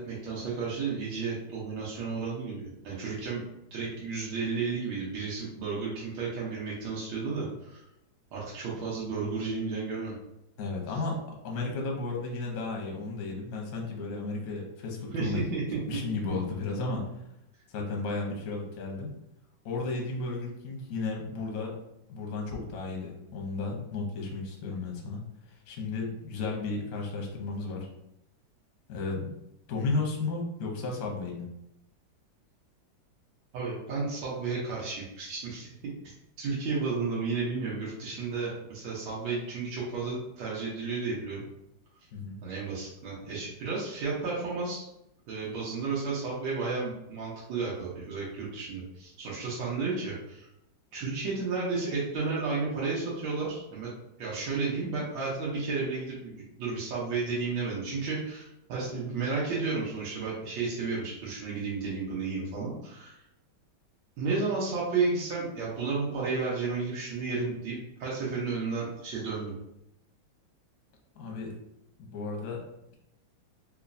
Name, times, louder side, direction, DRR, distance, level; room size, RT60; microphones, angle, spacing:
voice 1, 0.0-3.4 3.7-7.8 8.3-10.1 15.1-15.8 33.5-35.7 36.0-41.4 42.4-44.8 45.3-50.5 50.9-53.9 54.2-63.1 64.2-69.5, right 4 dB, 80° right, -6 dB, 1.6 m, -32 dB
voice 2, 10.6-15.4 15.8-17.0 17.7-19.1 19.6-21.7 22.1-25.2 25.5-27.9 28.9-29.3 29.7-31.4 42.1-42.4 71.1-71.5 72.0-72.6, left 3 dB, 60° left, 0 dB, 1.0 m, -34 dB
3.6 x 3.0 x 2.5 m, 0.83 s
omnidirectional pair, 2.2 m